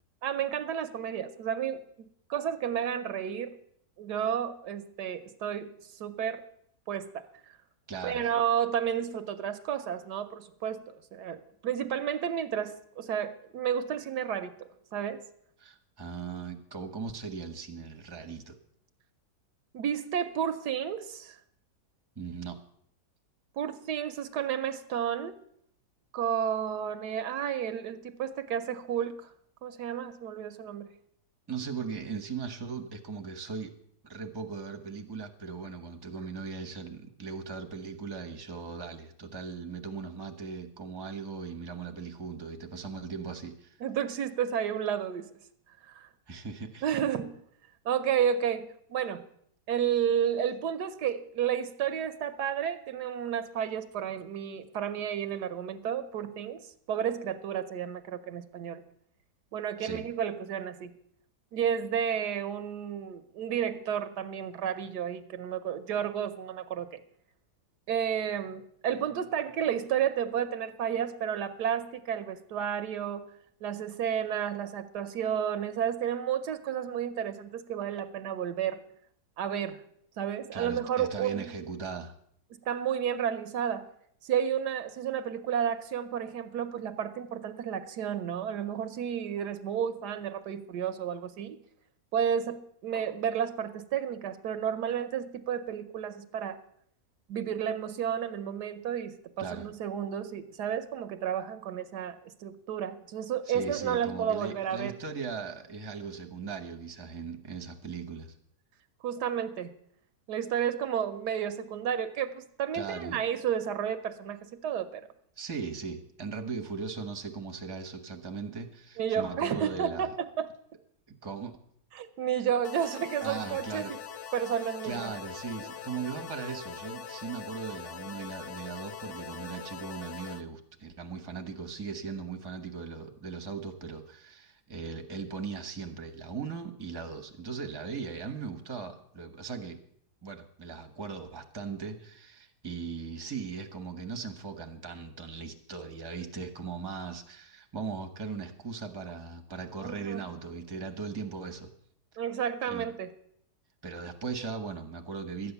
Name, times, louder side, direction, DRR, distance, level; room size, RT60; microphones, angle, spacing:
voice 1, 0.2-1.8 2.3-3.5 4.0-6.4 6.9-7.2 8.0-10.8 11.1-14.5 14.9-15.2 19.7-21.4 23.6-25.4 26.1-29.3 29.6-30.9 43.8-45.3 45.8-46.1 46.8-47.3 47.8-49.2 49.7-56.6 56.9-58.8 59.5-60.9 61.5-67.0 67.9-73.3 73.6-78.8 79.4-79.8 80.2-81.5 82.7-83.9 84.2-91.6 92.1-96.6 97.3-104.9 109.0-109.7 110.3-115.1 119.0-120.5 121.9-124.0 124.3-125.1 149.8-150.2 152.2-153.1, right 9 dB, 75° right, 10 dB, 1.3 m, -31 dB
voice 2, 7.9-8.3 15.6-18.6 22.2-22.6 31.5-33.7 34.0-43.8 46.3-46.9 59.8-60.0 80.5-82.1 99.4-99.7 103.4-108.3 112.7-113.2 115.4-120.1 121.1-121.6 123.2-123.9 124.8-139.8 140.2-151.7 152.7-152.9 153.8-155.5, right 5 dB, 15° right, 5 dB, 0.9 m, -38 dB
sound 1, 122.6-130.4, left 8 dB, 60° left, 0.8 m, -42 dB
12.5 x 8.7 x 6.9 m, 0.67 s
omnidirectional pair, 1.8 m